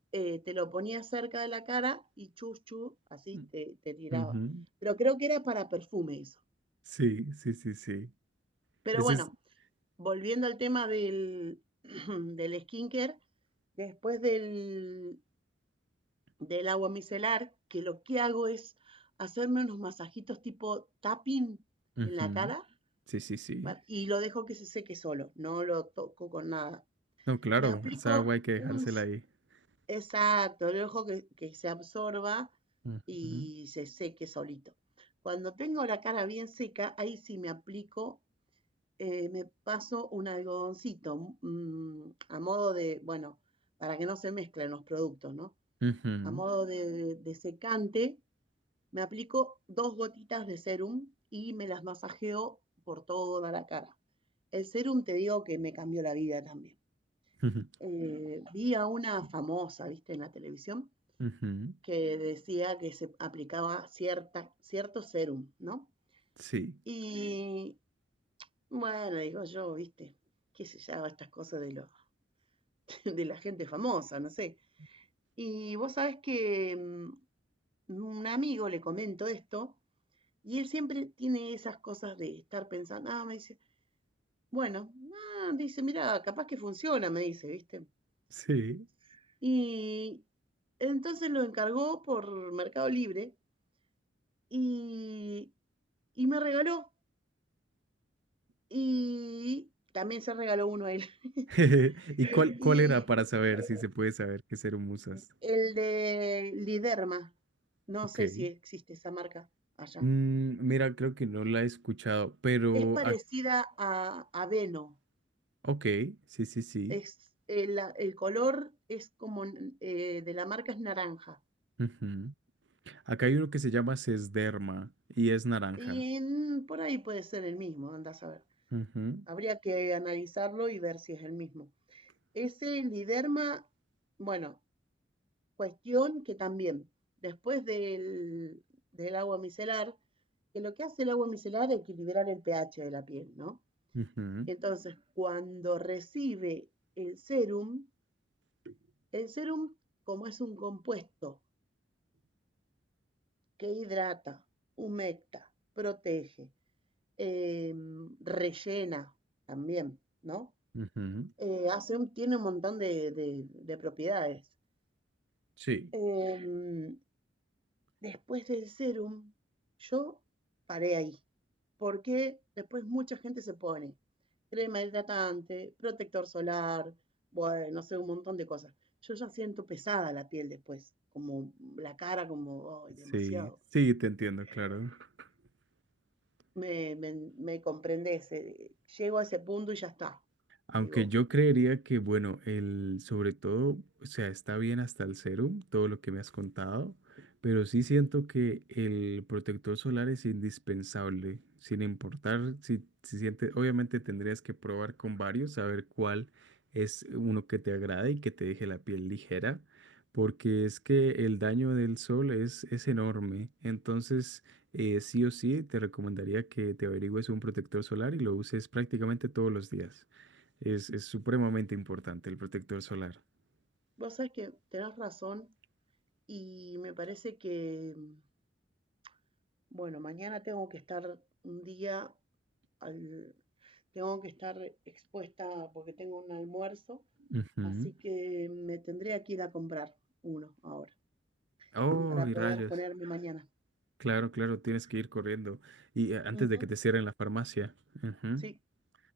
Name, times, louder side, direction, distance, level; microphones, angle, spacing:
voice 1, 0.1-4.4 4.8-6.3 8.9-9.3 10.0-11.6 11.8-13.2 13.8-15.2 16.4-21.6 22.0-22.6 23.6-26.8 27.6-28.3 28.6-28.9 29.9-32.5 33.1-34.6 35.2-38.2 39.0-43.3 43.8-45.5 46.2-48.2 48.9-52.6 52.9-53.9 54.5-56.7 57.8-60.9 61.9-65.9 66.9-67.7 68.7-70.1 70.6-71.9 72.9-74.5 74.9-75.0 75.4-77.2 77.9-79.7 80.4-83.5 84.5-87.9 89.4-90.2 90.8-93.3 94.5-95.5 96.2-96.9 98.7-99.7 99.9-101.5 102.2-103.0 103.5-103.8 105.1-107.3 107.9-109.5 109.8-110.1 112.7-114.9 116.9-117.1 117.5-121.4 125.8-128.4 129.3-132.0 132.3-133.6 134.2-134.6 135.6-136.9 137.2-138.6 139.0-140.0 140.5-143.6 144.5-146.7 147.0-147.9 149.1-149.7 150.1-151.4 153.6-154.4 154.8-155.5 155.8-156.5 157.2-159.1 159.5-160.0 160.2-160.5 161.4-164.4 165.9-167.0 168.0-169.3 169.8-170.2 170.7-171.2 171.8-173.9 174.5-176.9 177.3-178.7 179.1-180.8 181.1-183.5 184.5-184.6 186.6-190.2 190.8-191.1 224.0-225.5 226.3-228.2 229.7-231.2 231.4-232.1 232.8-233.3 233.6-234.7 235.1-237.0 237.6-237.7 238.0-239.9 240.2-240.9 242.1-243.5 246.3-246.7 248.4-248.5, right 2 dB, 30° right, 2.1 m, -35 dB
voice 2, 4.1-4.6 6.9-8.1 8.9-9.2 22.0-22.5 23.1-23.7 27.3-29.2 32.8-33.5 45.8-46.4 57.4-57.7 61.2-61.7 66.4-66.8 88.3-88.9 101.5-105.2 108.2-108.5 110.0-113.2 115.6-117.0 121.8-122.3 122.9-124.9 125.2-126.0 128.7-129.2 143.9-144.5 148.7-148.8 160.7-161.3 165.6-165.9 183.1-185.3 190.7-206.3 206.7-214.4 214.7-220.3 220.6-223.2 237.3-237.9 241.7-242.7 244.0-248.5, right 3 dB, 85° right, 0.9 m, -32 dB
head